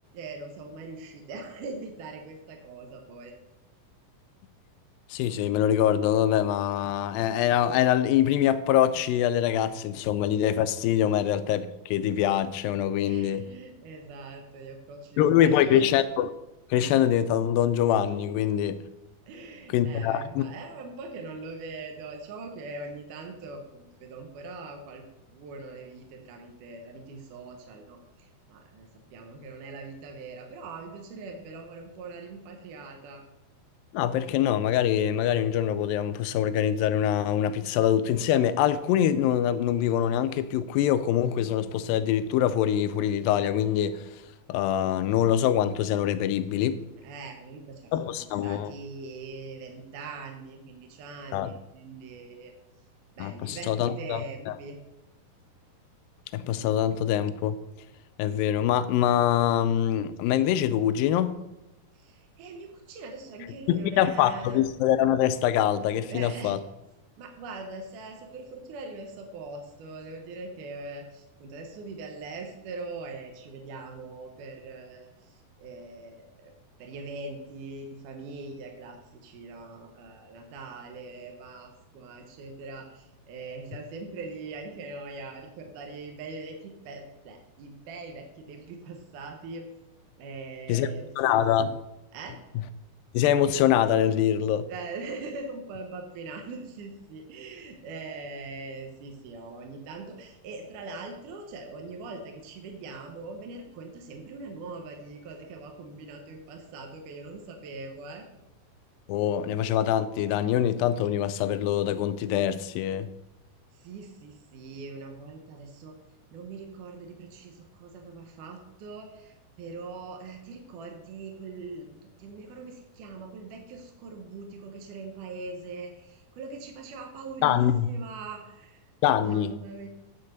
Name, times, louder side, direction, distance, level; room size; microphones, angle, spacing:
voice 1, 0.1-3.3 13.0-15.9 19.3-25.0 25.3-33.2 47.0-48.1 48.4-52.5 53.2-54.8 61.9-64.6 66.1-66.6 67.2-76.5 76.8-89.7 90.2-91.4 92.1-92.4 94.7-108.3 113.7-116.0 116.3-128.9 129.2-129.9, right 3 dB, 70° right, 2.4 m, -42 dB
voice 2, 5.1-13.4 15.2-16.3 16.7-18.8 19.7-20.4 33.9-44.0 44.5-46.8 47.9-48.7 51.3-51.5 53.2-54.2 56.3-57.6 58.2-61.4 63.7-66.6 90.7-90.9 91.2-91.8 93.1-94.7 109.1-113.1 127.4-127.9 129.0-129.5, left 10 dB, 85° left, 2.3 m, -24 dB
9.7 x 4.4 x 6.5 m
omnidirectional pair, 4.0 m